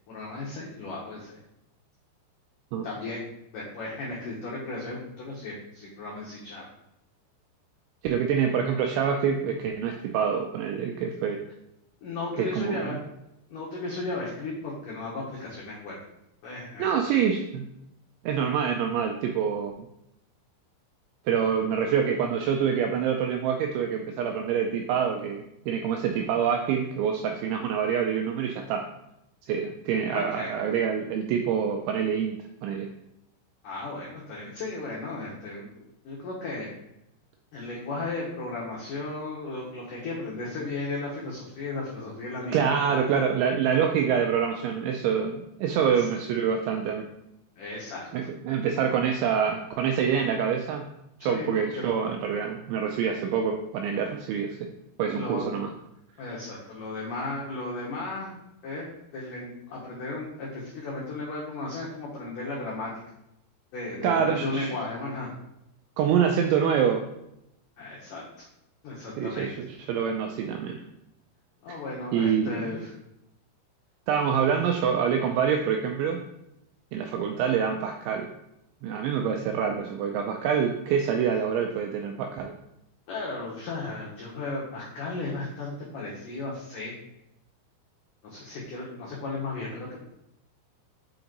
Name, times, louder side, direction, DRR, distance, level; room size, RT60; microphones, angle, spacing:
voice 1, 0.1-1.4 2.8-3.2 3.5-6.7 12.0-13.0 13.5-16.0 16.4-17.2 30.1-30.5 33.6-36.7 37.5-43.0 46.0-46.1 47.6-48.1 51.2-51.9 55.1-55.6 56.2-58.3 58.6-58.9 59.1-62.9 63.7-65.3 67.8-68.2 68.8-69.5 71.6-72.9 74.3-74.4 83.1-86.9 88.2-90.0, left 2 dB, 90° left, -5 dB, 1.8 m, -35 dB
voice 2, 8.0-11.4 12.4-13.0 16.8-17.7 18.2-19.9 21.3-28.9 29.5-32.9 42.5-47.1 48.1-50.8 51.3-54.6 55.0-55.7 64.0-64.7 66.0-67.1 69.2-70.8 71.7-71.8 72.1-72.6 74.1-76.2 76.9-78.3 78.8-82.5, right 7 dB, 85° right, 4 dB, 2.6 m, -26 dB
6.1 x 5.8 x 3.9 m, 0.84 s
omnidirectional pair, 5.9 m